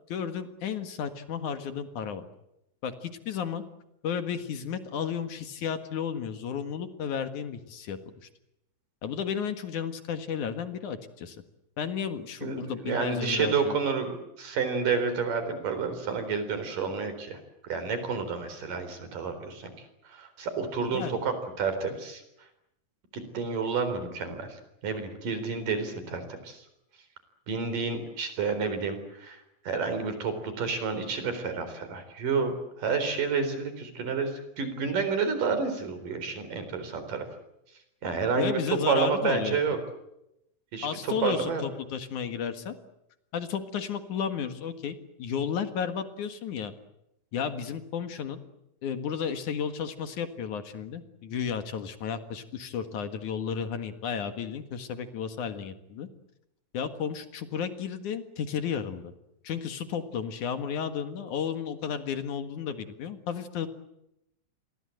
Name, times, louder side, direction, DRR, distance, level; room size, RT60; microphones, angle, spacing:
voice 1, 0.1-2.3 2.8-3.6 4.0-8.3 9.0-11.4 11.8-13.8 20.8-21.2 38.4-39.6 40.8-42.7 43.3-46.7 47.3-48.4 48.8-56.1 56.7-59.1 59.4-63.7, left 7 dB, 65° left, 9 dB, 3.0 m, -33 dB
voice 2, 12.4-19.7 20.1-22.2 23.1-24.6 24.8-26.6 27.5-29.4 29.6-37.3 38.0-38.6 38.9-39.8 40.7-41.6, right 5 dB, 70° right, 10 dB, 5.7 m, -30 dB
29.0 x 22.0 x 7.9 m, 0.83 s
omnidirectional pair, 4.0 m